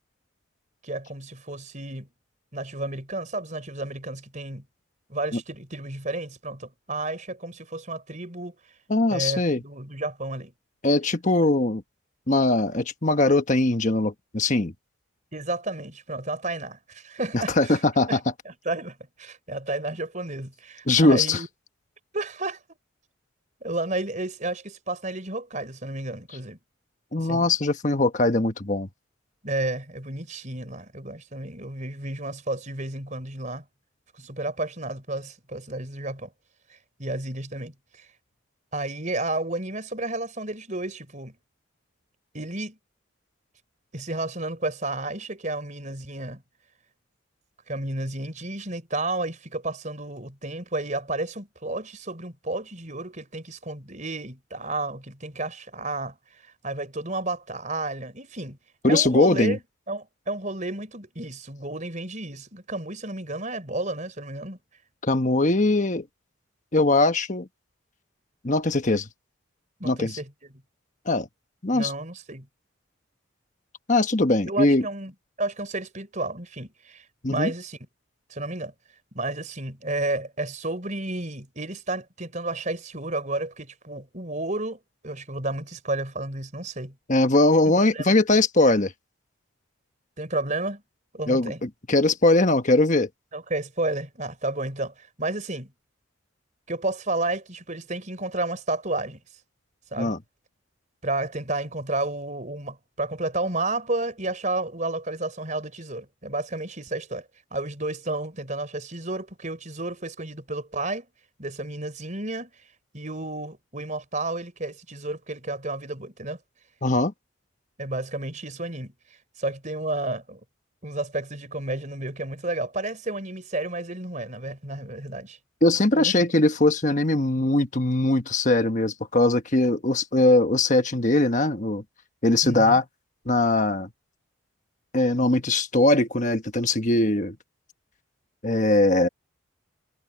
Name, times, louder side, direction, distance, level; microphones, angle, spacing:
voice 1, 0.8-2.1 2.5-4.6 5.1-8.6 9.1-10.5 15.3-17.8 18.1-18.2 18.4-21.5 22.1-22.6 23.6-26.6 27.2-27.5 29.4-33.6 34.2-36.3 36.7-38.1 38.7-41.3 42.3-42.8 43.9-46.4 47.7-58.6 58.9-59.6 59.9-64.6 69.8-70.5 71.7-72.5 74.4-77.8 78.3-78.7 79.1-84.8 85.0-86.9 87.8-88.1 90.2-90.8 91.1-91.6 93.3-95.7 96.7-99.2 99.9-100.1 101.0-107.2 107.5-111.1 111.4-112.6 112.9-116.4 117.8-118.9 119.4-120.4 120.8-125.4 125.9-126.1 132.4-132.8, right 2 dB, 35° right, 4.9 m, -31 dB
voice 2, 8.9-9.6 10.8-11.8 12.3-14.7 17.3-18.2 20.9-21.4 27.1-28.9 58.8-59.6 65.0-66.0 66.7-67.5 68.4-69.1 69.8-70.2 71.1-71.3 71.6-71.9 73.9-74.8 77.2-77.5 87.1-88.9 91.3-93.1 100.0-100.2 116.8-117.1 125.6-131.8 132.2-132.8 133.3-133.9 134.9-137.4 138.4-139.1, left 2 dB, 35° left, 1.3 m, -21 dB
head